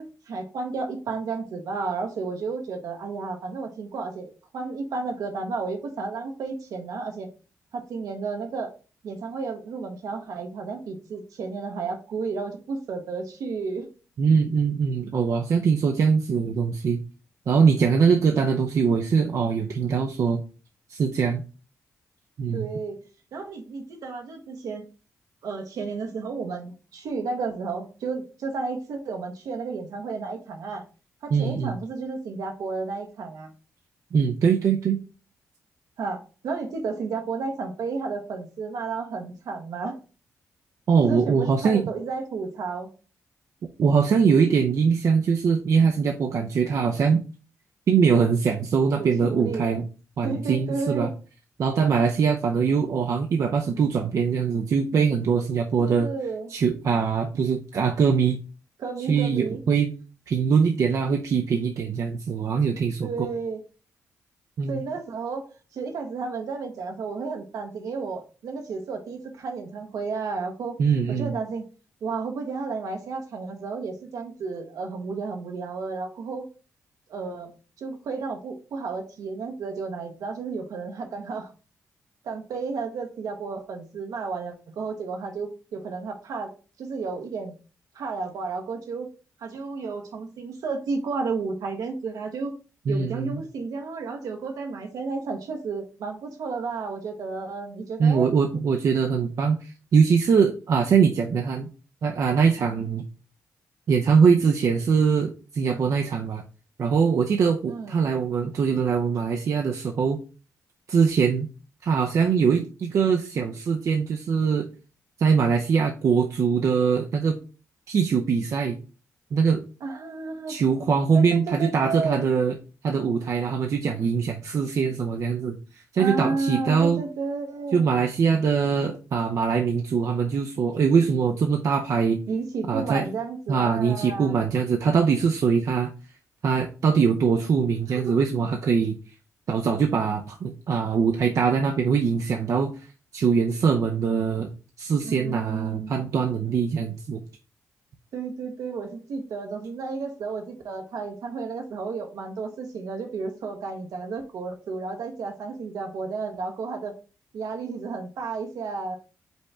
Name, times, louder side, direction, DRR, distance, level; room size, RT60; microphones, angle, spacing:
voice 1, 0.0-7.3 7.7-8.7 9.0-13.9 22.5-23.0 23.3-24.8 25.4-30.8 31.2-33.5 36.0-40.0 41.0-42.9 49.0-49.7 50.2-51.1 55.8-56.5 58.8-59.6 63.0-63.6 64.7-70.8 71.1-71.7 72.0-76.5 77.1-81.5 82.2-86.5 86.8-87.5 87.9-89.1 89.4-92.5 92.9-98.3 107.7-108.1 119.8-120.6 121.1-122.2 126.0-127.9 132.3-134.4 137.9-138.2 145.0-146.1 148.1-157.0 157.3-159.0, right 4 dB, 80° right, 5 dB, 1.0 m, -32 dB
voice 2, 14.2-17.0 17.5-20.4 20.9-21.4 22.4-22.7 31.3-31.8 34.1-35.0 40.9-41.9 43.8-47.2 47.9-49.8 50.2-51.1 51.6-56.1 56.5-58.4 59.1-59.9 60.3-63.3 64.6-64.8 70.8-71.3 92.9-93.4 98.0-101.7 102.0-103.0 103.9-106.4 106.8-110.2 110.9-111.5 111.8-114.7 115.2-117.4 117.9-118.8 119.3-119.6 120.5-122.6 122.8-127.0 127.7-132.2 132.7-133.1 133.5-135.9 136.4-139.0 139.5-142.7 143.1-144.5 144.8-147.2, right 6 dB, 65° right, 3 dB, 0.5 m, -22 dB
5.3 x 2.1 x 4.7 m, 0.35 s
cardioid pair, 65°, 6 cm